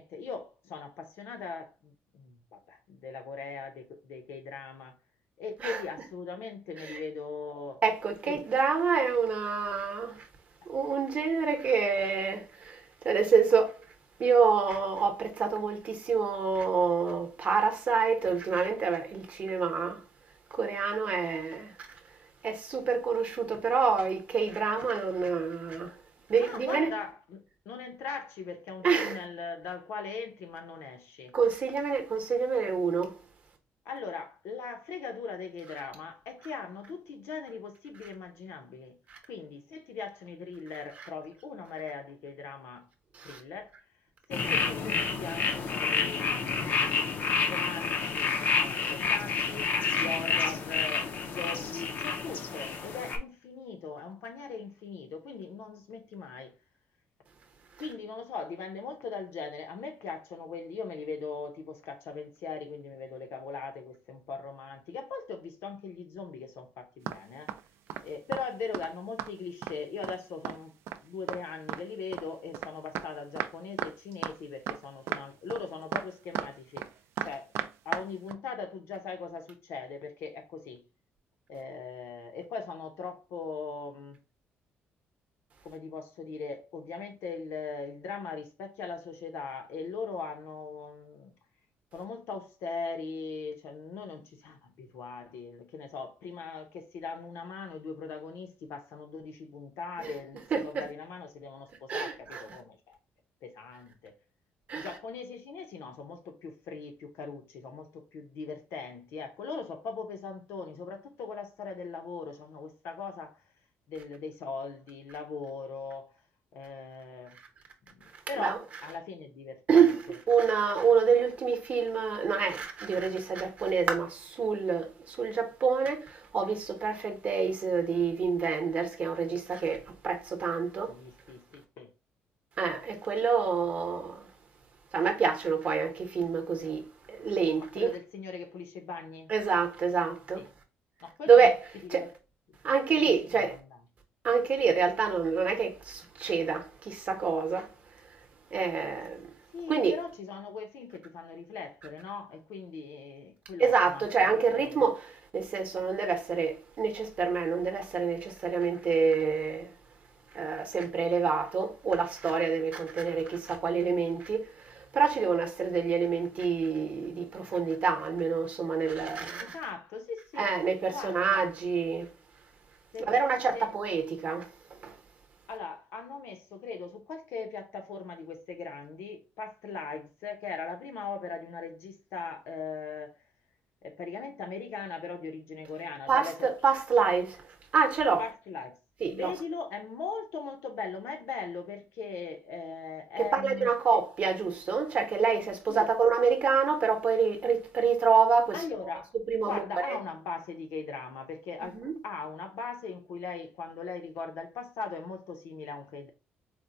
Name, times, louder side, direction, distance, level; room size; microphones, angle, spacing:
voice 1, 0.0-4.9 5.4-7.8 8.2-8.4 26.4-31.4 33.8-39.0 39.3-42.9 43.2-43.7 44.3-47.0 47.4-56.6 57.8-67.5 68.0-70.7 71.0-76.8 77.2-77.5 77.8-80.8 81.5-84.2 85.6-91.3 91.9-103.0 103.4-104.2 104.7-113.4 113.9-116.1 116.5-117.4 117.9-120.0 130.9-131.9 137.5-139.3 140.4-140.5 141.0-141.5 141.9-142.1 142.9-143.6 149.5-154.8 169.4-170.5 170.9-171.5 172.9-173.3 173.5-173.7 175.5-183.1 183.8-186.5 188.2-188.8 189.1-193.7 195.4-195.9 198.5-199.1 199.4-206.1, left 5 dB, 80° left, 0.8 m, -40 dB
voice 2, 7.8-10.3 10.7-13.8 14.2-20.0 20.5-21.9 22.4-26.0 26.3-26.9 28.8-29.2 31.3-33.2 39.1-39.2 43.1-43.4 100.0-100.1 100.5-100.8 101.9-102.4 104.7-104.9 118.4-118.6 119.7-131.0 132.6-134.3 134.9-136.8 137.1-137.9 139.3-140.5 141.3-141.6 141.9-142.0 142.6-143.5 144.2-147.7 148.5-149.3 149.7-150.0 153.6-159.7 160.3-169.6 170.4-172.1 173.1-175.0 186.1-187.4 187.7-188.2 189.0-189.3 193.2-198.6 199.3-200.0 201.6-201.9, right 5 dB, 35° right, 0.8 m, -27 dB
sound 1, 44.3-53.2, left 5 dB, 45° left, 0.5 m, -29 dB
sound 2, 67.1-67.2 67.5-67.6 67.9-68.0 68.3-68.5 68.7-68.9 69.2-69.7 70.0-70.2 70.4-70.6 70.9-71.0 71.3-71.4 71.7-72.7 72.9-73.1 73.3-73.5 73.8-74.4 74.7-74.8 75.1-75.2 75.5-75.6 75.9-76.5 76.8-76.9 77.2-78.0 78.3-78.4, right 10 dB, 80° right, 0.3 m, -34 dB
4.4 x 2.1 x 2.6 m
cardioid pair, 175°, 4 cm